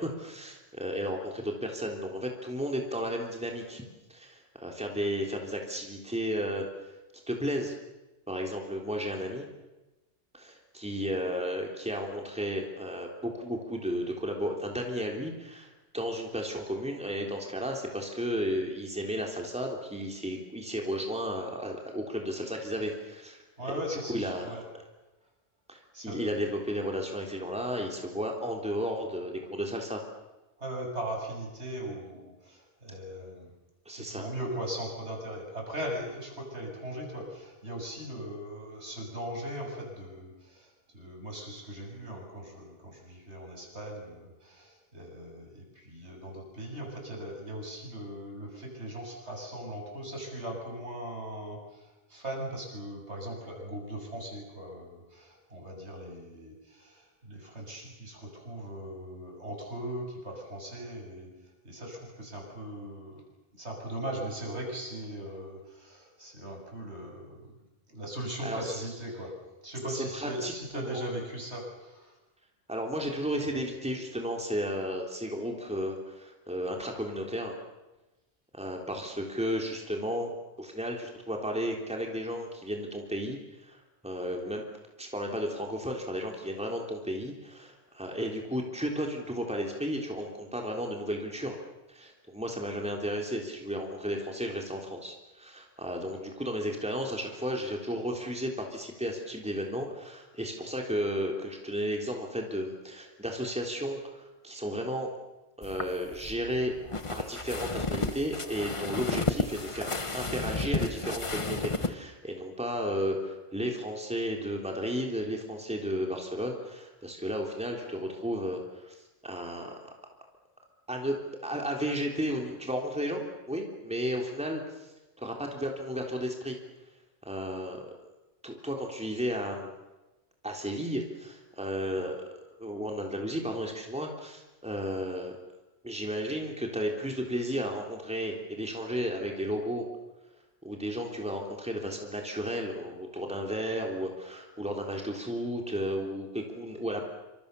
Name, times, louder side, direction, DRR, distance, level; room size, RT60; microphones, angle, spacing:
voice 1, 0.0-3.8 4.1-6.9 7.3-7.7 8.3-9.5 10.3-23.4 23.8-24.7 25.7-30.0 33.9-34.3 68.4-68.8 69.9-71.1 72.7-77.6 78.5-80.3 80.6-84.6 85.0-91.6 91.9-105.1 105.6-106.8 107.1-119.0 119.2-119.9 120.9-124.9 125.2-126.6 127.2-127.9 128.4-129.7 130.4-132.2 132.6-135.4 135.8-139.9 140.6-147.1, equal, 5° right, 1 dB, 3.6 m, -33 dB
voice 2, 23.6-24.7 25.9-26.2 30.6-33.5 33.9-61.3 61.6-63.2 63.5-67.5 67.9-69.3 69.6-72.2, right 1 dB, 65° right, 0 dB, 7.8 m, -39 dB
sound 1, 105.6-111.9, left 3 dB, 25° left, 1.3 m, -32 dB
27.0 x 27.0 x 7.0 m, 1.0 s
omnidirectional pair, 1.2 m